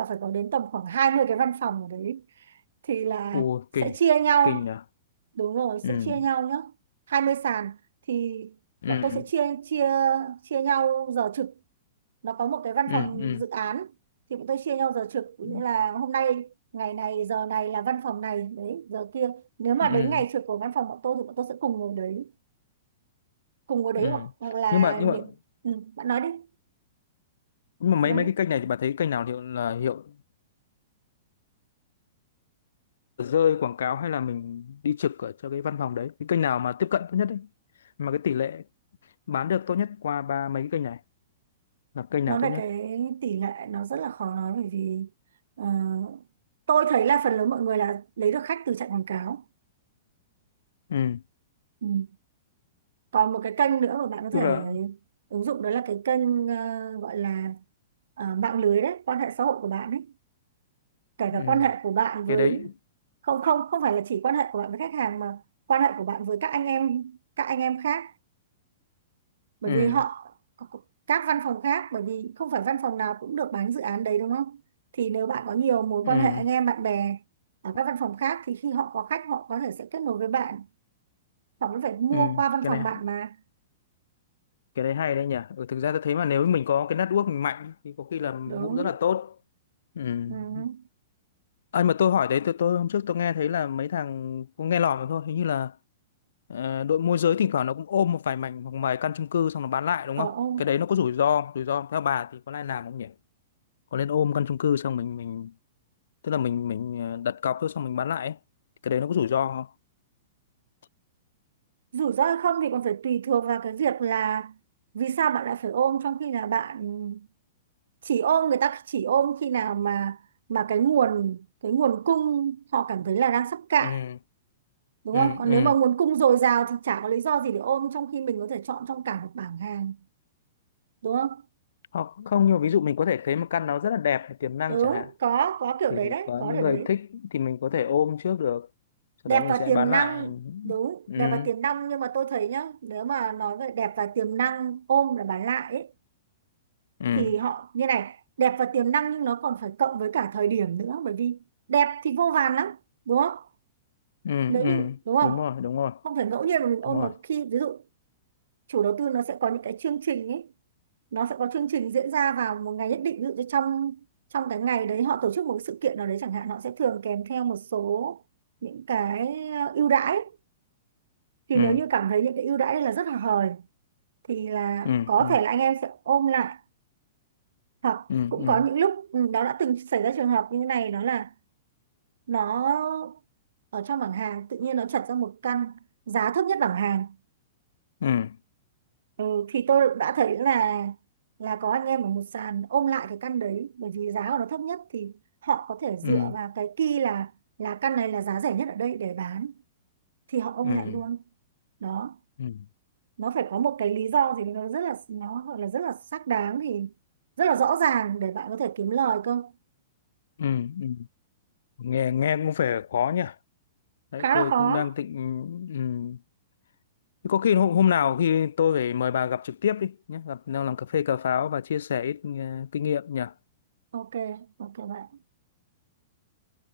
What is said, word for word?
phải có đến tầm khoảng hai mươi cái văn phòng ở đấy, thì là Ồ, sẽ kinh, chia kinh nhau. nhỉ. Đúng rồi, sẽ chia Ừ, nhau nhá. Hai mươi sàn thì bọn tôi sẽ ừ, chia chia chia nhau giờ trực. Nó có một cái văn ừ, phòng ừ, dự án thì bọn tôi chia nhau giờ trực, ví dụ như là hôm nay ngày này giờ này là văn phòng này đấy, giờ kia nếu mà đến ừ, ngày trực của văn phòng bọn tôi thì bọn tôi sẽ cùng ngồi đấy, cùng ngồi đấy, hoặc, ừ. hoặc nhưng mà là nhưng mà những ừ, bạn nói đi. nhưng mà mấy mấy Nói cái đi. kênh này thì bà thấy kênh nào hiệu là hiệu rơi quảng cáo, hay là mình đi trực ở cho cái văn phòng đấy, cái kênh nào mà tiếp cận tốt nhất đấy, mà cái tỷ lệ bán được tốt nhất qua ba mấy cái kênh này là kênh nào Nói tốt về nhất? cái tỷ lệ nó rất là khó nói, bởi vì ờ, tôi thấy là phần lớn mọi người là lấy được khách từ chạy quảng cáo. Ừ, Ừ. Còn một cái kênh nữa mà bạn có tức thể là ứng dụng đó là cái kênh ờ, gọi là ờ, mạng lưới đấy, quan hệ xã hội của bạn ấy, kể cả ừ, quan hệ của bạn cái với, đấy. không không không phải là chỉ quan hệ của bạn với khách hàng, mà quan hệ của bạn với các anh em các anh em khác, bởi vì Ừ, họ, các văn phòng khác, bởi vì không phải văn phòng nào cũng được bán dự án đấy, đúng không? Thì nếu bạn có nhiều mối quan hệ ừ, anh em bạn bè ở các văn phòng khác thì khi họ có khách họ có thể sẽ kết nối với bạn, họ cũng phải ừ, mua qua văn cái phòng này bạn mà. cái đấy hay đấy nhỉ. Ừ, thực ra tôi thấy mà nếu mình có cái network mình mạnh thì có khi là cũng rất Đúng. là tốt. Ừ. Ừ. Anh mà tôi hỏi đấy, tôi tôi hôm trước tôi nghe thấy là mấy thằng cũng nghe lỏm rồi thôi, hình như là ờ, đội môi giới thỉnh thoảng nó cũng ôm một vài mảnh hoặc vài căn chung cư xong nó bán lại đúng Có không? Cái ôm. đấy nó có rủi ro, rủi ro theo bà thì có nên làm không nhỉ? Có nên ôm căn chung cư xong mình mình tức là mình mình ờ, đặt cọc thôi xong mình bán lại ấy. Cái đấy nó có rủi ro không? Rủi ro hay không thì còn phải tùy thuộc vào cái việc là vì sao bạn lại phải ôm, trong khi là bạn chỉ ôm, người ta chỉ ôm khi nào mà mà cái nguồn cái nguồn cung họ cảm thấy là đang sắp cạn, Ừ, đúng ừ, không? Còn nếu mà ừ, nguồn cung dồi dào thì chả có lý do gì để ôm, trong khi mình có thể chọn trong cả một bảng hàng, đúng không? hoặc không, nhưng mà ví dụ mình có thể thấy một căn nó rất là đẹp tiềm năng chẳng hạn, Đúng, có có kiểu đấy thì đấy, có có những kiểu người đấy. thích thì mình có thể ôm trước được, sau đó Đẹp mình và sẽ tiềm bán lại. năng. Đúng, Ừ, đẹp và tiềm năng, nhưng mà tôi thấy nhá, nếu mà nói về đẹp và tiềm năng ôm là bán lại ấy, ừ, thì họ như này, đẹp và tiềm năng nhưng nó còn phải cộng với cả thời điểm nữa, bởi vì đẹp thì vô vàn lắm, đúng không? ừ, Nếu ừ, như, đúng không, đúng rồi, đúng rồi, không thể ngẫu nhiên mà mình đúng ôm rồi. một khi, ví dụ chủ đầu tư nó sẽ có những cái chương trình ấy, nó sẽ có chương trình diễn ra vào một ngày nhất định, ví dụ như trong trong cái ngày đấy họ tổ chức một cái sự kiện nào đấy chẳng hạn, họ sẽ thường kèm theo một số những cái ờ, ưu đãi. Thì nếu Ừ, như cảm thấy những cái ưu đãi đây là rất là hời thì là ừ, có ừ, thể là anh em sẽ ôm lại, hoặc ừ, cũng có ừ, những lúc ừ, đó đã từng xảy ra trường hợp như thế này, đó là nó ở trong bảng hàng tự nhiên nó chật ra một căn giá thấp nhất bảng hàng. ừ, Ừ, thì tôi đã thấy là là có anh em ở một sàn ôm lại cái căn đấy, bởi vì giá của nó thấp nhất, thì họ có thể dựa ừ, vào cái key là là căn này là giá rẻ nhất ở đây để bán, thì họ ôm lại ừ, luôn. Đó, ừ, nó phải có một cái lý do gì nó rất là, nó gọi là rất là xác đáng, thì rất là rõ ràng để bạn có thể kiếm lời cơ. ừ, ừ. nghe nghe cũng phải khó nhỉ. Đấy Khá là tôi cũng khó. đang định, ừ. Có khi hôm, hôm nào khi tôi phải mời bà gặp trực tiếp đi nhé, gặp nhau làm cà phê cà pháo và chia sẻ ít ờ, kinh nghiệm nhỉ. Ok, ok bạn.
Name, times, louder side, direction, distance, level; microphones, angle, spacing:
voice 1, 0.0-2.2 2.9-3.5 3.8-4.6 5.4-6.7 7.1-7.8 8.1-8.5 8.9-11.5 12.2-13.9 14.3-22.3 23.7-25.2 25.6-26.5 28.0-28.3 42.3-45.1 45.6-46.2 46.7-49.4 51.8-52.1 53.1-54.9 55.3-57.6 58.2-60.1 61.2-62.7 63.2-65.4 65.7-68.1 69.6-70.2 70.6-70.8 71.1-74.6 74.9-77.2 77.6-80.7 81.6-83.4 88.5-88.9 90.3-90.8 100.2-100.6 111.9-114.5 114.9-117.3 118.0-120.2 120.5-124.0 125.0-130.0 131.0-131.4 134.7-136.9 139.3-140.3 140.6-145.9 147.2-151.4 151.7-152.8 153.1-153.5 154.5-155.4 156.0-157.8 158.7-160.5 161.1-164.0 164.3-168.2 168.6-170.3 171.5-173.6 174.3-176.6 177.8-181.3 182.3-183.2 183.7-185.7 186.1-187.1 189.2-191.0 191.4-195.1 195.4-197.3 197.6-199.5 200.3-201.2 201.8-202.2 203.2-206.9 207.4-209.5 214.2-214.9 223.9-225.1, right 8 dB, 70° right, 6.2 m, -26 dB
voice 2, 3.3-3.9 4.4-4.8 5.8-6.2 8.8-9.2 12.9-13.4 15.4-15.6 19.8-20.2 24.0-24.3 24.7-25.3 27.8-30.1 33.2-37.5 38.0-38.6 39.3-41.0 41.9-42.6 50.9-51.2 54.3-54.8 61.3-61.6 62.3-62.7 69.6-70.0 76.0-76.4 82.1-82.9 84.8-89.4 90.0-90.7 91.7-95.7 96.5-103.1 103.9-105.5 106.2-108.4 108.8-109.7 123.8-124.1 125.1-125.7 131.9-135.0 135.9-138.7 139.2-140.8 141.1-141.5 147.0-147.4 154.2-155.0 155.2-156.0 156.9-157.1 171.5-171.8 174.8-175.4 178.1-178.6 188.0-188.4 196.0-196.4 200.6-201.0 202.4-202.7 210.4-211.1 211.8-213.3 214.1-216.2 217.2-223.3, left 8 dB, 70° left, 7.7 m, -26 dB
hypercardioid pair, 110°, 0 cm